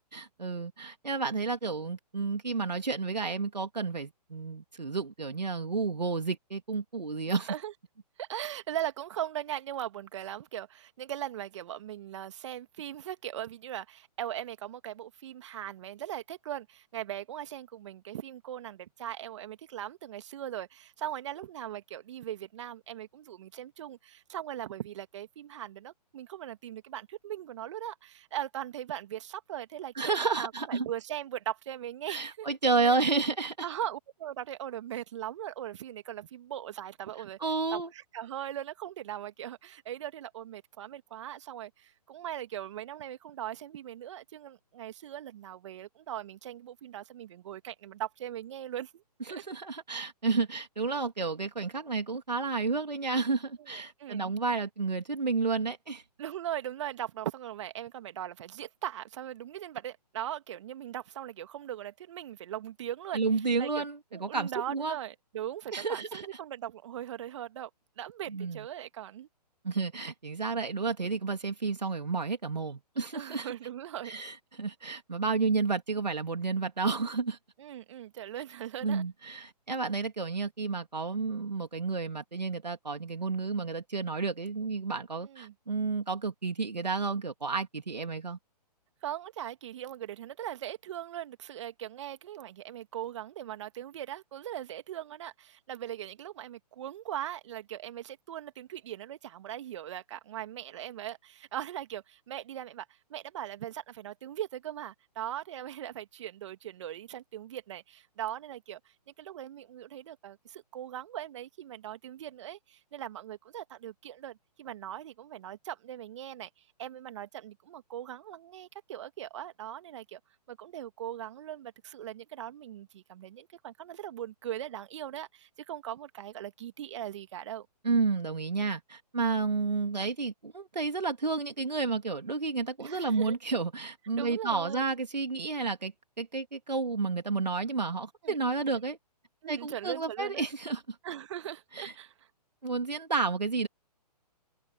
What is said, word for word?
Ừ, nhưng mà bạn thấy là, kiểu, ừm, khi mà nói chuyện với cả em ấy có cần phải, ừm, sử dụng, kiểu như là, Google Dịch hay công cụ gì không? Thực ra là cũng không đâu nha, nhưng mà buồn cười lắm, kiểu, những cái lần mà, kiểu, bọn mình là xem phim các kiểu, ví như là, eo ơi, em ấy có một cái bộ phim Hàn mà em rất là thích luôn, ngày bé cũng hay xem cùng mình cái phim Cô nàng đẹp trai, eo ơi, em ấy thích lắm từ ngày xưa rồi. Xong rồi nha, lúc nào mà, kiểu, đi về Việt Nam em ấy cũng rủ mình xem chung, xong rồi là bởi vì là cái phim Hàn đấy nó mình không thể nào tìm được cái bản thuyết minh của nó luôn á, ờ, toàn thấy bản Việt sub thôi, thế là, kiểu, lúc nào cũng phải vừa xem vừa đọc cho em ấy nghe. Ôi trời ơi! Đó, đọc thấy, ôi, là mệt lắm luôn, ôi, là phim đấy còn là phim bộ dài tập, ôi giời, đọc Ừ. hết cả hơi luôn á, không thể nào mà, kiểu, ấy được, thế là ôi mệt quá, mệt quá. Xong rồi cũng may là, kiểu, mấy năm nay mới không đòi xem phim ấy nữa, chứ ngày xưa á, lần nào về nó cũng đòi mình xem cái bộ phim đó xong mình phải ngồi cạnh để mà đọc cho em ấy nghe luôn. Ừ, đúng là, kiểu, cái khoảnh khắc này cũng khá là hài hước đấy nha. Ừm, Ờ, ừm. đóng vai là người thuyết minh luôn đấy. Đúng rồi, đúng rồi, đọc đọc xong rồi phải em ấy còn phải đòi là phải diễn tả sao cho đúng cái nhân vật ấy. Đó, kiểu như, mình đọc xong là, kiểu, không được, gọi là, thuyết minh, phải lồng tiếng luôn, Lồng tiếng là, kiểu luôn, phải có cảm ừm, xúc, đó, đúng đúng không? rồi, đúng, phải có cảm xúc chứ không được đọc hời hợt, hời hợt đâu, đã mệt thì Ừm. chớ lại còn. Chính xác đấy, đúng là thế thì có mà xem phim xong rồi cũng mỏi hết cả mồm. Ờ, đúng rồi. Mà bao nhiêu nhân vật chứ không phải là một nhân vật đâu. Ừm, ừm, chuẩn luôn, chuẩn luôn á. Ừm, em bạn thấy là, kiểu như, khi mà có một cái người mà tự nhiên người ta có những cái ngôn ngữ mà người ta chưa nói được ấy, như bạn có, Ừm. ừm, có, kiểu, kỳ thị người ta không? Kiểu, có ai kỳ thị em ấy không? Không, cũng chả ai kỳ thị đâu, mọi người đều thấy nó rất là dễ thương luôn. Thực sự là, kiểu, nghe cái cảnh em ấy cố gắng để mà nói tiếng Việt á, cũng rất là dễ thương luôn á. Đặc biệt là, kiểu, những cái lúc mà em ấy cuống quá ấy, là, kiểu, em ấy sẽ tuôn ra tiếng Thụy Điển nó luôn, chả một ai hiểu là cả, ngoài mẹ lẫn em ấy ạ. Đó, thế là, kiểu, mẹ đi ra mẹ bảo: "Mẹ đã bảo là về dặn là phải nói tiếng Việt rồi cơ mà." Đó, thế là mẹ lại phải chuyển đổi, chuyển đổi đi sang tiếng Việt này. Đó, nên là, kiểu, những cái lúc đấy mình cũng thấy được, ờ, cái sự cố gắng của em đấy khi mà nói tiếng Việt nữa ấy. Nên là mọi người cũng rất là tạo điều kiện luôn, khi mà nói thì cũng phải nói chậm cho em ấy nghe này, em ấy mà nói chậm thì cũng mà cố gắng lắng nghe các kiểu, các kiểu á. Đó, nên là, kiểu, mình cũng đều cố gắng luôn và thực sự là những cái đó mình chỉ cảm thấy những cái khoảnh khắc nó rất là buồn cười, rất là đáng yêu đó, chứ không có một cái, gọi là, kỳ thị hay là gì cả đâu. Ừm, đồng ý nha. Mà, đấy, thì cũng thấy rất là thương những cái người mà, kiểu, đôi khi người ta cũng rất là muốn, kiểu, Đúng bày tỏ rồi. ra cái suy nghĩ hay là cái cái cái cái câu mà người ta muốn nói nhưng mà họ không Ừm. thể nói ra được ấy. Thấy Ừm, cũng chuẩn thương luôn, ra chuẩn phết luôn ấy. á. Muốn diễn tả một cái gì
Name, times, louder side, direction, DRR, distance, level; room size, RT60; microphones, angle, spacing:
voice 1, 0.1-7.5 29.9-30.9 32.1-33.7 37.4-37.9 49.3-56.0 63.1-65.0 65.7-66.3 68.3-68.6 69.6-73.5 74.0-77.4 78.8-88.4 127.8-139.0 139.5-141.0 141.7-141.9 142.6-143.7, right 4 dB, 80° right, 3.4 m, -31 dB
voice 2, 7.4-7.7 8.2-32.5 32.8-33.1 33.6-37.4 37.7-49.0 49.3-49.4 53.6-54.3 56.2-63.2 63.6-63.8 64.1-67.7 68.0-69.3 73.1-74.2 77.6-79.0 85.2-85.5 89.0-108.8 109.2-116.5 116.8-120.2 120.5-127.7 132.8-133.4 134.2-134.8 138.2-138.4 138.7-138.8 139.4-140.5 141.0-142.1, right 11 dB, 45° right, 2.3 m, -39 dB
open air
figure-of-eight pair, 135°, 21 cm